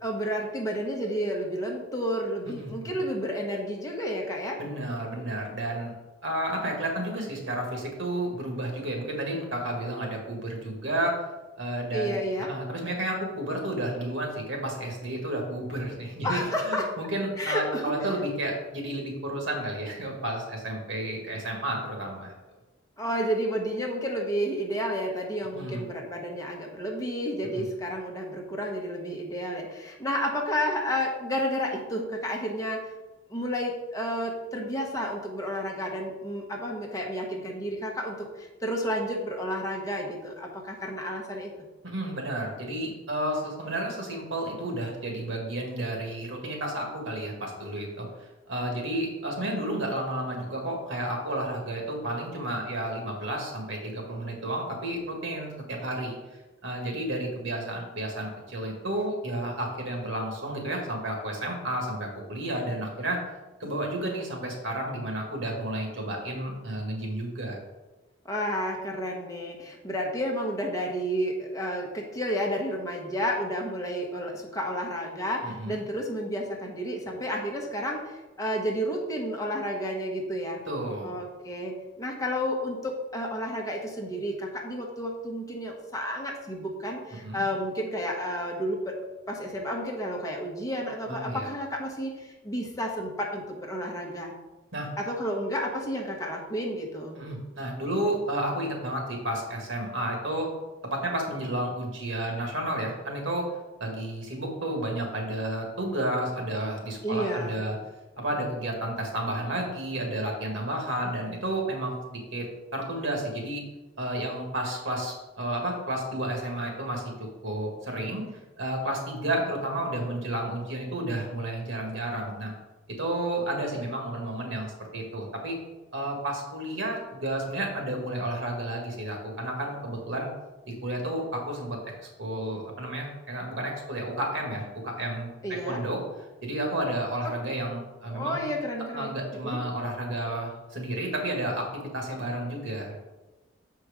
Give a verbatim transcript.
Oh, berarti badannya jadi lebih lentur, lebih Mhm. mungkin lebih berenergi juga ya, Kak, ya? Bener bener dan, eee, apa ya, kelihatan juga sih secara fisik tuh berubah juga ya, mungkin tadi Kakak bilang ada puber juga, eee, dan Iya heeh, iya. tapi sebenarnya kayaknya aku puber tuh udah duluan sih, kayaknya pas S D itu udah puber sih. Jadi mungkin, eee, kalau itu lebih kayak jadi lebih kurusan kali ya, pas S M P ke S M A terutama itu. Oh, jadi bodinya mungkin lebih ideal ya, tadi yang mungkin Mhm. berat badannya agak berlebih, jadi Mhm. sekarang udah berkurang jadi lebih ideal ya. Nah, apakah, eee, gara-gara itu Kakak akhirnya mulai, eee, terbiasa untuk berolahraga dan, mmm, apa, kayak meyakinkan diri Kakak untuk terus lanjut berolahraga gitu, apakah karena alasan itu? Mhm, bener. Jadi, eee, se sebenarnya sesimpel itu udah jadi bagian dari rutinitas aku kali ya pas dulu itu. Eee, jadi, eee, sebenarnya dulu nggak lama-lama juga kok, kayak aku olahraga itu paling cuma ya lima belas sampai tiga puluh menit doang, tapi rutin setiap hari. Eee, jadi dari kebiasaan-kebiasaan kecil itu, ya akhirnya berlangsung gitu ya, sampai aku S M A, sampai aku kuliah, dan akhirnya kebawa juga nih sampai sekarang di mana aku udah mulai cobain, eee, nge-gym juga. Wah, keren nih. Berarti emang udah dari, eee, kecil ya, dari remaja udah mulai, eee, suka olahraga Mhm. dan terus membiasakan diri sampai akhirnya sekarang, eee, jadi rutin olahraganya gitu ya? Betul. Oke. Nah, kalau untuk, eee, olahraga itu sendiri, Kakak di waktu-waktu mungkin yang sangat sibuk kan, Mhm. eee, mungkin kayak, eee, dulu pe pas S M A mungkin kalau kayak ujian atau apa, Oh, apakah iya. Kakak masih bisa sempat untuk berolahraga? Nah Atau kalau enggak, apa sih yang Kakak lakuin gitu? Mhm. Nah dulu, eee, aku inget banget sih pas S M A itu, tepatnya pas menjelang ujian nasional ya, kan itu lagi sibuk tuh banyak ada tugas, ada di sekolah Iya. ada, apa, ada kegiatan tes tambahan lagi, ada latihan tambahan, dan itu memang sedikit tertunda sih. Jadi, eee, yang pas kelas, eee, apa, kelas dua S M A itu masih cukup sering, eee, kelas tiga terutama udah menjelang ujian itu udah mulai jarang-jarang. Nah, itu ada sih memang momen-momen yang seperti itu. Tapi, eee, pas kuliah juga sebenarnya ada mulai olahraga lagi sih aku, karena kan kebetulan di kuliah tuh aku sempet ekskul, apa namanya, kayak bukan ekskul ya, U K M ya, U K M Iya. taekwondo. Jadi aku ada Oh olahraga yang, eee, oh memang iya, keren heeh, keren. nggak cuma Mhm. olahraga sendiri, tapi ada aktivitasnya bareng juga.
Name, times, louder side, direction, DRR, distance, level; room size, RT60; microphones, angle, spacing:
voice 1, 0.0-4.6 11.9-12.5 16.2-16.9 17.4-17.9 23.0-32.9 33.3-41.5 68.2-80.6 81.0-89.0 89.3-94.3 95.0-97.2 107.0-107.6 135.4-135.8 137.2-137.3 138.1-139.1 139.4-139.6, equal, 20° left, 0 dB, 1.2 m, -31 dB
voice 2, 4.6-5.9 6.2-11.2 11.6-12.2 12.5-22.3 25.5-25.9 27.6-27.7 41.8-56.2 56.6-63.2 63.6-67.6 75.4-75.8 80.7-81.1 87.2-87.4 91.1-91.5 94.7-94.9 97.2-100.5 100.8-103.5 103.8-107.8 108.2-112.5 112.7-113.6 114.0-117.1 117.4-118.3 118.6-122.5 123.0-125.6 125.9-130.3 130.7-136.0 136.4-138.4 138.9-143.0, right 1 dB, 85° right, 1 dB, 1.9 m, -31 dB
7.0 x 4.7 x 5.1 m, 1.1 s
head